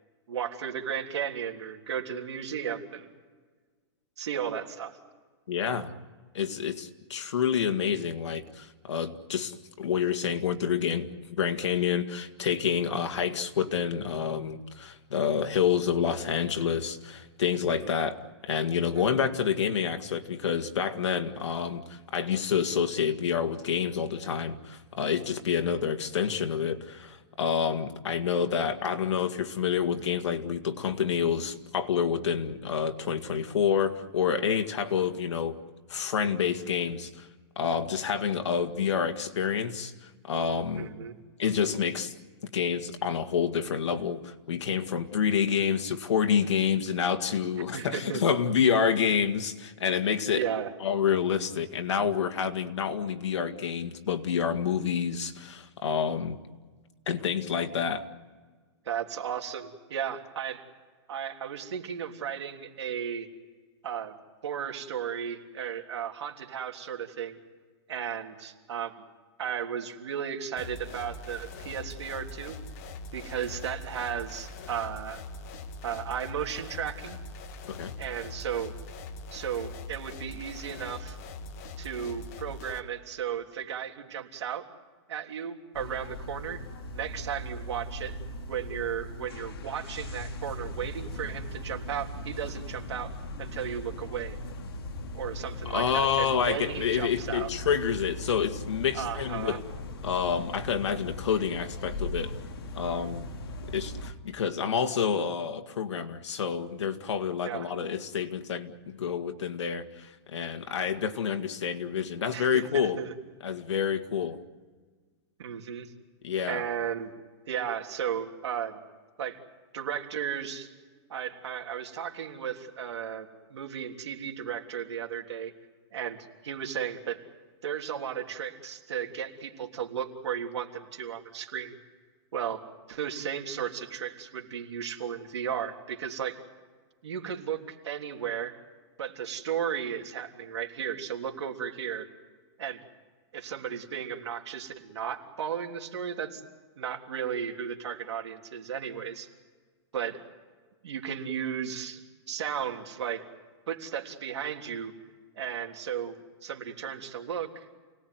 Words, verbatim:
walk through the Grand Canyon or go to the museum and see all that stuff. Yeah, it's it's truly amazing. Like uh, just what you're saying, going through the Gan- Grand Canyon, taking uh, hikes within um, the hills of Los Angeles, things like that. And you know, going back to the gaming aspect, because back then um, I used to associate V R with games all the time. Uh, it'd just be another extension of it. Um, I know that I don't know if you're familiar with games like Lethal Company. It was popular within uh, twenty twenty-four, or any type of you know friend-based games. Uh, just having a V R experience, um, hmm it just makes games on a whole different level. We came from three D games to four D games, and now to um, V R games, and it makes it Yeah. all realistic. And now we're having not only V R games but V R movies, um, and things like that. That's awesome. Yeah, I, I, I was thinking of writing a uh, horror story, a, a haunted house sort of thing, and um, I was really excited about the P S V R two because that has uh, uh, eye motion tracking, Okay. and so so it would be easy enough to program it so the guy who jumps out at you around the corner, next time you watch it, when you're when you're watching that corner waiting for him to jump out, he doesn't jump out until you look away or something like that. Oh, And I then get he it, jumps it, it out. triggers it. So it's mixed in with Uh-huh. um I could imagine the coding aspect of it. Um it's because I'm also a programmer, so there's probably like a Yeah. lot of if statements that go within there. And I definitely understand your vision. That's very cool. That's very cool. hmm Yeah. And yeah, so uh, like directors, I, I I was talking with a movie and T V director the other day, and he was saying that there's a lot of tricks to get people to look where you want them to on the screen. Well, those same sorts of tricks would be useful in V R because like you could look anywhere, but the story is happening right here. So look over here, and if somebody's being obnoxious and not following the story, that's not really who the target audience is, anyways. But you can use sounds like footsteps behind you, and so somebody turns to look,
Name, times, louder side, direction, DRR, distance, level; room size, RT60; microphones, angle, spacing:
voice 1, 0.3-3.1 4.2-4.9 17.8-17.9 18.9-19.0 40.7-41.1 47.7-48.2 50.4-50.7 58.8-60.6 61.1-63.3 63.8-64.1 64.4-67.4 67.9-69.0 69.4-72.6 73.1-75.2 75.8-77.2 78.0-78.7 79.3-81.2 81.8-84.6 85.1-86.6 86.9-88.1 88.5-93.1 93.4-94.4 95.1-97.5 98.9-99.6 107.4-107.7 112.3-113.1 115.4-115.9 116.5-117.1 117.5-118.8 119.2-119.4 119.7-120.7 121.1-125.5 125.9-127.2 127.6-131.8 132.3-132.6 132.9-136.4 137.0-138.5 139.0-142.1 142.6-142.8 143.3-146.4 146.8-149.3 149.9-150.2 150.8-152.0 152.3-153.2 153.7-154.9 155.3-157.5, right 8 dB, 75° right, 3 dB, 3.4 m, -34 dB
voice 2, 5.5-5.9 6.3-11.1 11.3-18.2 18.4-35.6 35.9-37.3 37.6-40.9 41.4-42.1 42.4-50.4 50.8-56.4 57.1-58.0 77.7-77.9 95.7-99.6 100.0-102.3 102.7-103.3 103.7-113.0 113.4-114.4 116.2-116.6, left 7 dB, 90° left, 6 dB, 2.1 m, -28 dB
sound 1, 70.6-82.8, left 3 dB, 35° left, 1.5 m, -42 dB
sound 2, 85.7-104.1, left 1 dB, 60° left, 2.4 m, -39 dB
29.0 x 19.0 x 9.5 m, 1.4 s
hypercardioid pair, 170°, 15 cm